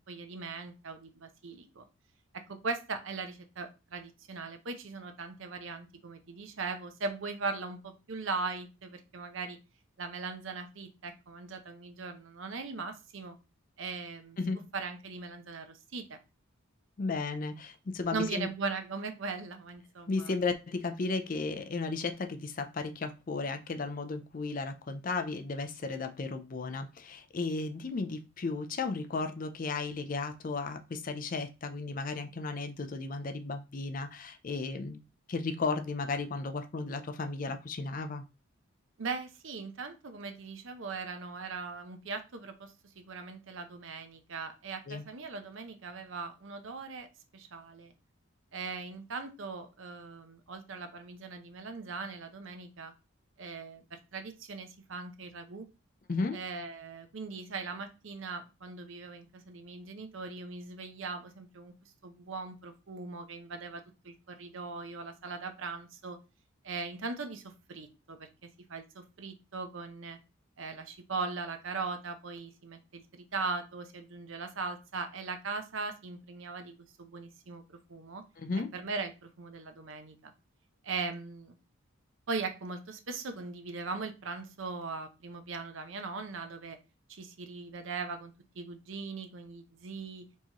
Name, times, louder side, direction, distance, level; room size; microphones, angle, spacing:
voice 1, 0.1-1.8 2.3-9.6 10.0-13.4 13.8-16.2 18.1-20.3 25.9-26.0 39.0-47.1 47.3-47.9 48.5-52.9 53.4-55.7 56.3-66.2 66.6-68.3 68.7-70.2 70.6-78.2 78.7-80.3 80.8-81.6 82.3-86.8 87.1-90.3, right 4 dB, 65° right, 0.7 m, -39 dB
voice 2, 14.4-14.7 17.0-18.5 20.1-35.0 35.3-38.2 44.9-45.0 56.1-56.4 78.4-78.7, left 3 dB, 40° left, 0.4 m, -34 dB
4.5 x 3.0 x 2.9 m
head